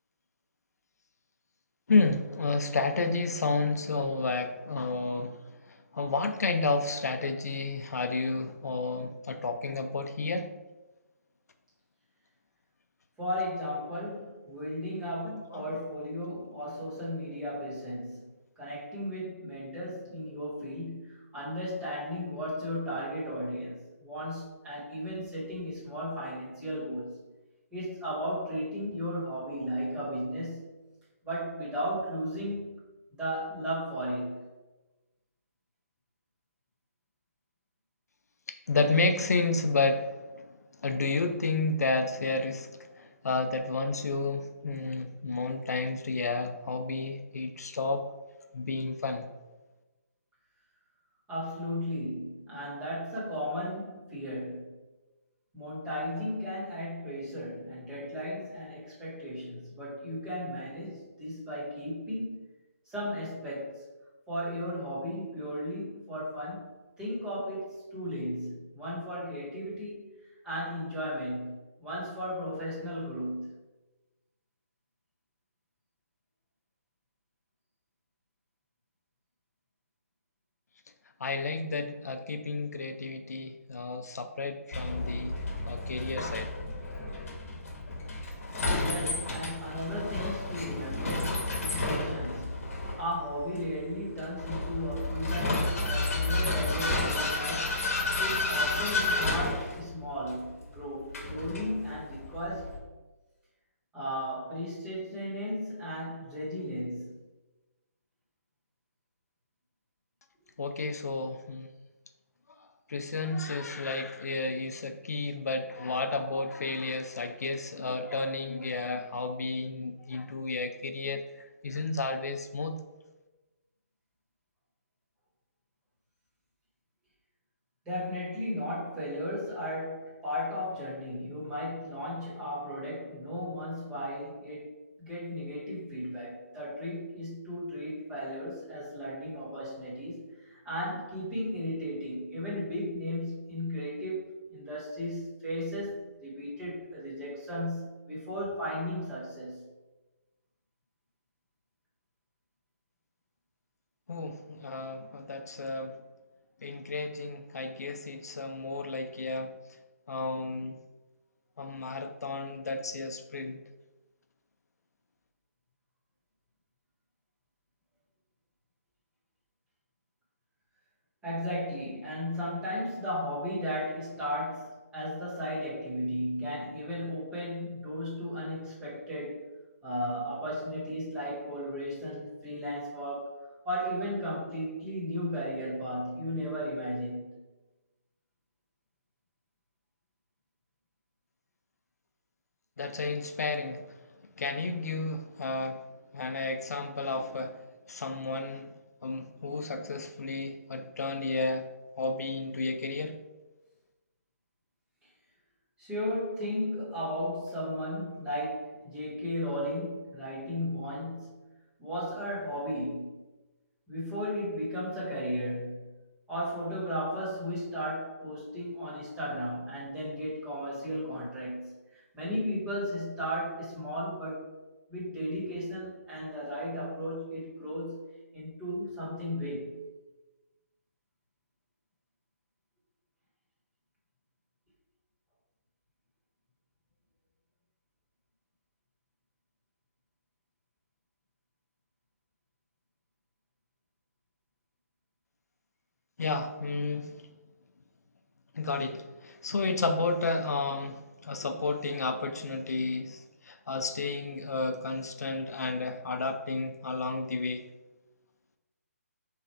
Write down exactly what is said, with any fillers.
Hmm. Uh, strategy sounds uh, like uh, uh, what kind of strategy are you uh, are talking about here? For example, building a portfolio or social media presence, connecting with mentors in your field, understanding what your target audience wants, and even setting small financial goals. It's about treating your hobby like a business, but without losing the love for it. That makes sense, but uh, do you think there's a risk uh, that once you mm, monetize a hobby, it stop being fun? Absolutely, and that's a common fear. Monetizing can add pressure and deadlines and expectations, but you can manage this by keeping some aspects for your hobby purely for fun. Think of its two lanes, one for creativity and enjoyment, one for professional growth. I like that uh, keeping creativity uh, separate from the uh, career side. Yes, and another thing to remember patience. A hobby rarely turns into a full-time or senior level career path. It often starts small, grows slowly, and requires uh, persistence and resilience. Okay, so mm, presence is like uh, is a key, but what about failures? I guess uh, turning a hobby in, into a career isn't always smooth. Definitely not. Failures are part of journey. You might launch a product, no months while it get negative feedback. The trick is to treat failures as learning opportunities and keeping irritating. Even big names in creative industries faces repeated rejections before finding success. Oh, uh, that's uh, encouraging. I guess it's uh, more like a um, a marathon that's a sprint. Exactly, and sometimes the hobby that starts as the side activity can even open doors to unexpected uh, opportunities like collaboration, freelance work, or even completely new career path you never imagined. That's uh, inspiring. Can you give uh, an example of uh, someone um, who successfully uh, turned a hobby into a career? Sure, think about someone like J K. Rowling. Writing once was her hobby before it becomes a career, or photographers who start posting on Instagram and then get commercial contracts. Many people start small, but with dedication and the right approach it grows into something big. Yeah, mm, got it. So it's about uh, um, uh, supporting opportunities, uh, staying uh, constant, and uh, adapting along the way.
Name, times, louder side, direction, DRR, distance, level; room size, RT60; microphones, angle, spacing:
voice 1, 1.9-10.5 15.2-15.8 38.7-40.1 40.8-48.0 48.5-49.3 81.2-85.3 85.7-86.5 110.6-111.7 112.9-121.2 121.6-122.8 154.1-156.0 156.6-159.5 160.1-160.8 161.6-163.6 192.8-193.9 194.4-195.8 196.1-197.6 197.9-198.7 199.0-201.7 202.0-203.1 246.2-247.2 248.5-257.6, left 3 dB, 85° left, 7 dB, 0.4 m, -31 dB
voice 2, 13.2-18.3 18.6-27.2 27.7-30.7 31.2-32.8 33.1-34.5 51.3-54.7 55.5-62.4 62.9-63.8 64.3-66.7 67.0-70.1 70.4-73.6 88.8-92.6 93.0-97.8 98.2-102.8 103.9-107.1 127.8-134.7 135.0-149.7 171.2-179.4 179.8-183.4 183.6-187.4 205.8-211.4 211.8-213.2 213.9-215.9 216.3-224.4 224.9-228.0 228.3-229.8, equal, 10° right, -8 dB, 1.2 m, -35 dB
Vehicle, 84.7-102.8, left 2 dB, 60° left, 1.0 m, -32 dB
3.2 x 2.4 x 4.4 m, 1.1 s
hypercardioid pair, 155°, 8 cm